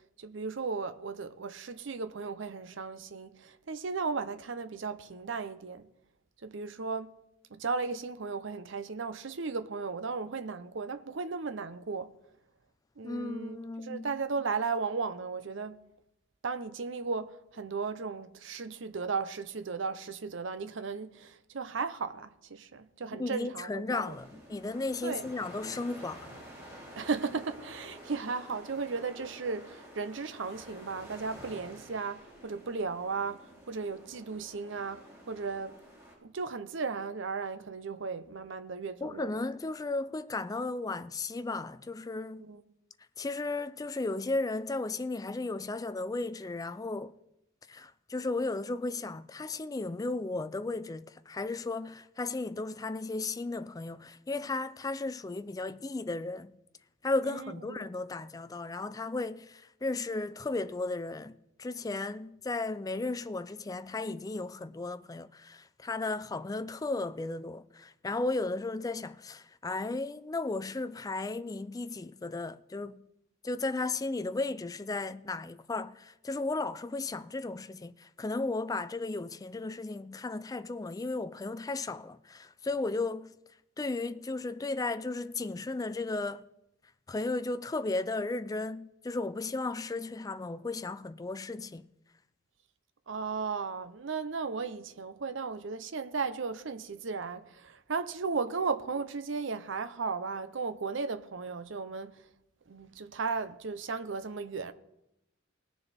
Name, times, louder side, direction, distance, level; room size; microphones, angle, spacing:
voice 1, 0.2-5.9 6.4-7.1 7.5-12.1 13.0-15.8 16.4-24.1 25.0-25.3 27.0-33.4 33.7-35.8 36.2-39.4 42.4-42.6 57.2-57.9 93.1-102.1 102.7-104.7, right 4 dB, 60° right, 0.6 m, -35 dB
voice 2, 13.0-14.1 23.2-26.3 39.0-42.4 43.2-47.1 47.7-56.5 57.0-73.0 73.4-83.3 83.8-86.5 87.1-91.9, left 3 dB, 15° left, 0.3 m, -35 dB
sound 1, 24.0-36.1, equal, 15° right, 4.0 m, -50 dB
19.0 x 6.9 x 4.2 m
head